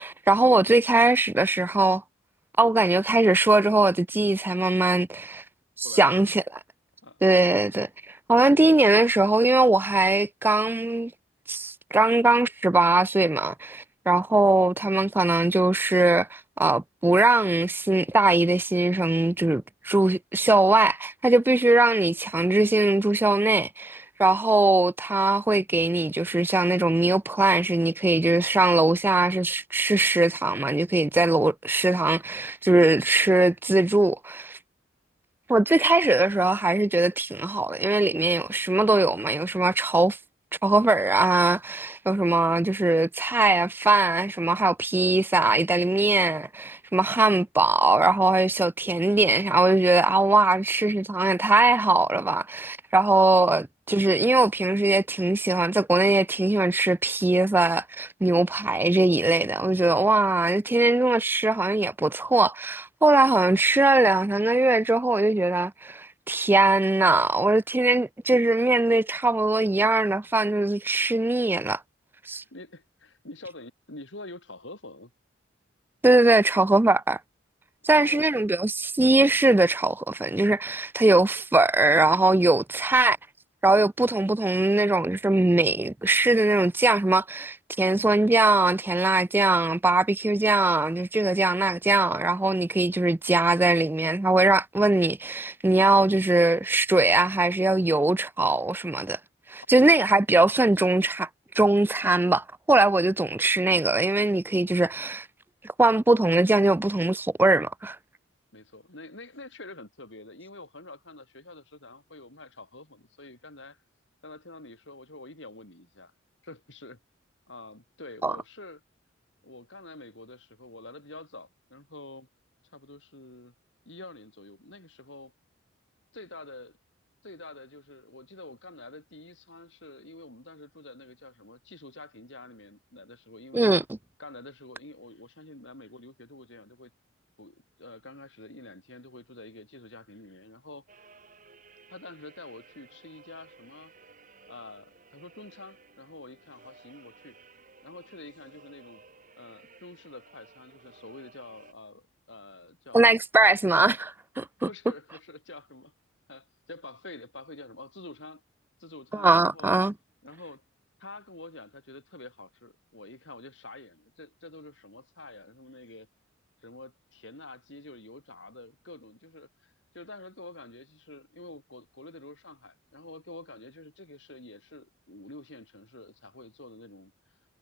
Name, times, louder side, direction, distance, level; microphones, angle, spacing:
voice 1, 0.0-2.0 2.6-5.4 5.8-6.4 7.2-11.1 11.5-34.6 35.5-40.2 40.6-71.8 72.3-72.4 76.0-77.2 77.8-83.2 83.6-99.2 99.5-101.3 101.5-105.3 105.8-108.0 118.2-118.4 133.5-133.8 152.9-154.7 159.1-159.9, right 2 dB, 10° right, 0.3 m, -21 dB
voice 2, 5.8-6.2 7.0-7.2 72.5-75.1 78.0-78.4 108.5-113.8 114.2-116.1 116.4-117.0 117.5-118.8 119.4-122.3 122.7-123.5 123.8-125.3 126.1-126.8 127.2-133.7 134.2-136.9 137.4-140.8 141.9-143.9 144.5-147.4 147.8-149.0 149.4-153.1 154.7-155.9 156.3-158.4 158.8-159.8 160.2-160.6 161.0-166.1 166.6-169.5 169.9-177.1, left 2 dB, 70° left, 6.7 m, -46 dB
sound 1, 140.9-151.7, right 4 dB, 45° right, 7.1 m, -56 dB
head